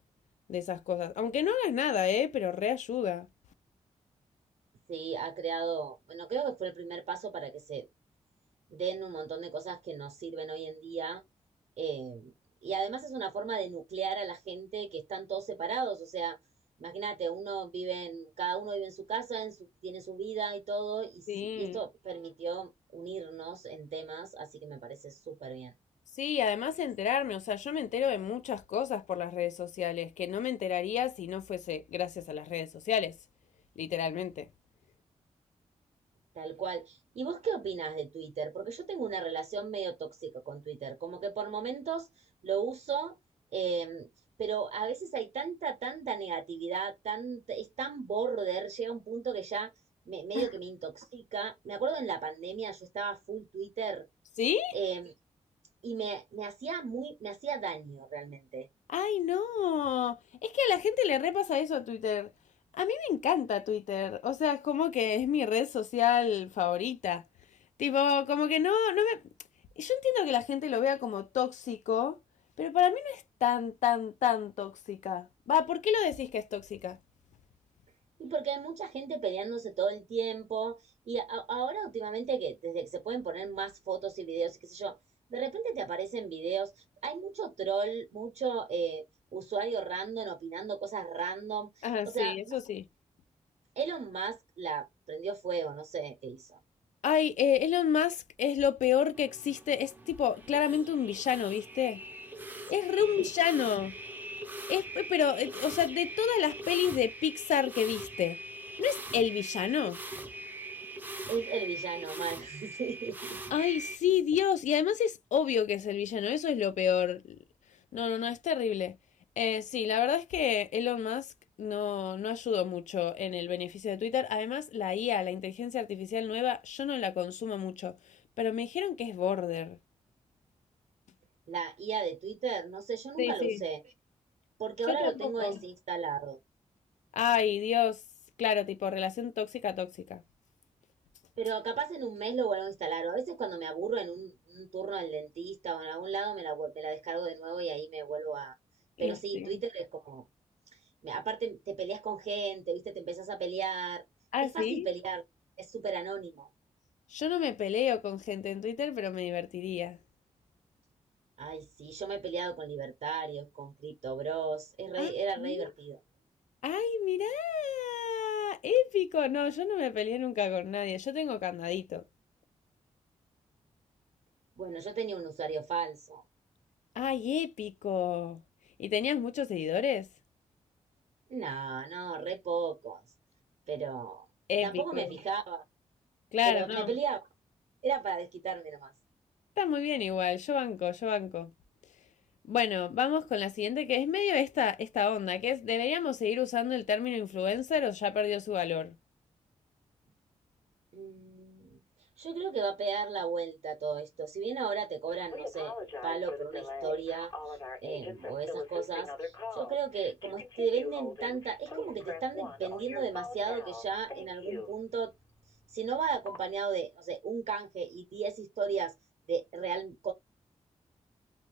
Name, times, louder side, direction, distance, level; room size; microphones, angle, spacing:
voice 1, 0.5-3.3 21.3-21.8 26.2-33.1 33.8-34.5 50.3-50.5 54.4-54.8 58.9-62.3 62.7-67.2 67.8-69.2 69.8-72.2 72.6-77.0 91.8-92.9 97.0-102.0 102.7-103.9 104.7-108.4 108.8-110.0 113.5-117.4 117.9-119.0 119.4-121.3 121.6-127.9 128.4-129.8 133.2-133.6 134.9-135.6 137.1-138.0 138.4-140.2 149.0-149.6 154.3-154.9 157.1-160.0 165.0-165.7 166.6-172.0 177.0-178.4 178.8-180.1 184.5-185.1 186.3-186.9 189.6-191.5 192.5-198.9, left 9 dB, 85° left, 0.4 m, -30 dB
voice 2, 4.9-7.8 8.7-11.2 11.8-12.3 12.6-16.4 16.8-25.7 36.4-42.1 42.4-43.2 43.5-44.1 44.4-49.7 50.1-54.1 54.7-55.1 55.8-58.7 78.2-85.0 85.3-86.7 87.0-89.0 89.3-92.6 93.8-96.6 103.0-103.3 111.3-113.2 131.5-133.8 134.6-136.4 141.4-148.5 149.0-150.2 151.0-154.0 154.4-155.2 155.6-156.5 161.4-166.0 174.6-176.2 181.3-183.0 183.7-184.2 184.6-185.6 186.5-187.2 187.8-188.9 200.9-201.8 202.2-215.1 215.7-218.9 219.3-220.1, right 6 dB, 70° right, 0.6 m, -35 dB
sound 1, 99.1-114.0, right 2 dB, 15° right, 0.6 m, -42 dB
Telephone, 205.1-214.7 216.3-216.4, left 3 dB, 30° left, 1.2 m, -41 dB
2.7 x 2.3 x 3.1 m
cardioid pair, 75°, 12 cm